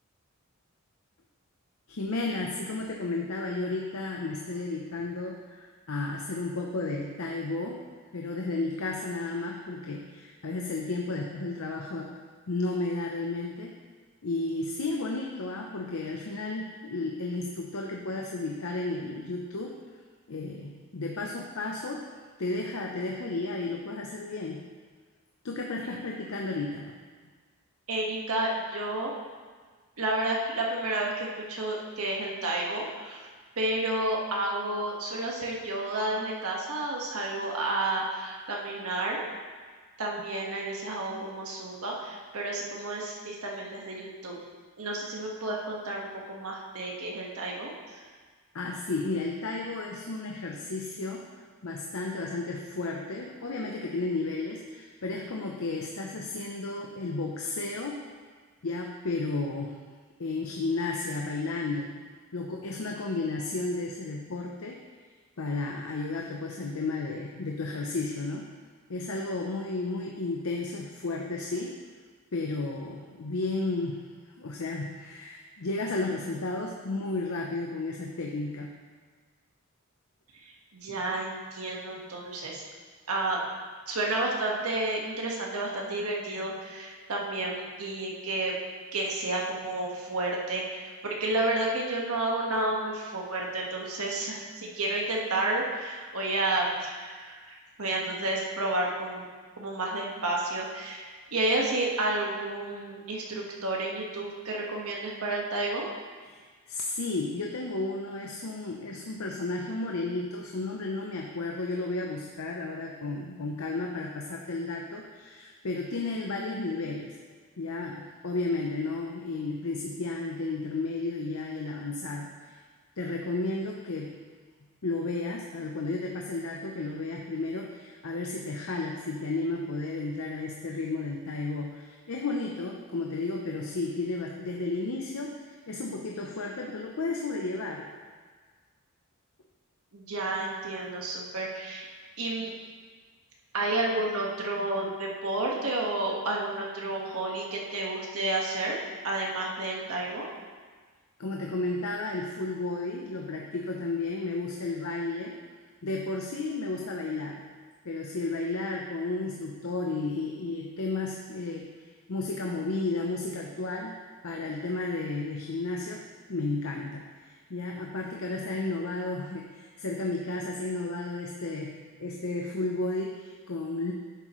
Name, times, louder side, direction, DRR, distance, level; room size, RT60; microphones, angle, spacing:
voice 1, 1.9-7.8 8.1-12.2 12.5-13.7 14.2-19.8 20.3-22.1 22.4-24.6 25.4-26.9 48.5-58.0 58.6-59.8 60.2-61.9 62.3-64.8 65.4-68.5 68.9-71.8 72.3-74.1 74.4-78.7 106.2-117.2 117.6-122.6 123.0-124.2 124.8-137.9 151.2-155.4 155.8-157.4 157.8-161.7 162.1-164.0 164.2-173.9, left 3 dB, 70° left, 0 dB, 0.7 m, -33 dB
voice 2, 27.9-29.1 30.0-33.2 33.6-39.2 40.0-44.4 44.8-48.0 80.7-82.6 83.1-83.4 83.9-88.5 88.9-99.2 99.6-105.8 139.9-141.9 142.2-142.5 143.5-148.8 149.0-150.3, right 2 dB, 80° right, -2 dB, 1.5 m, -31 dB
10.5 x 7.6 x 3.1 m, 1.5 s
head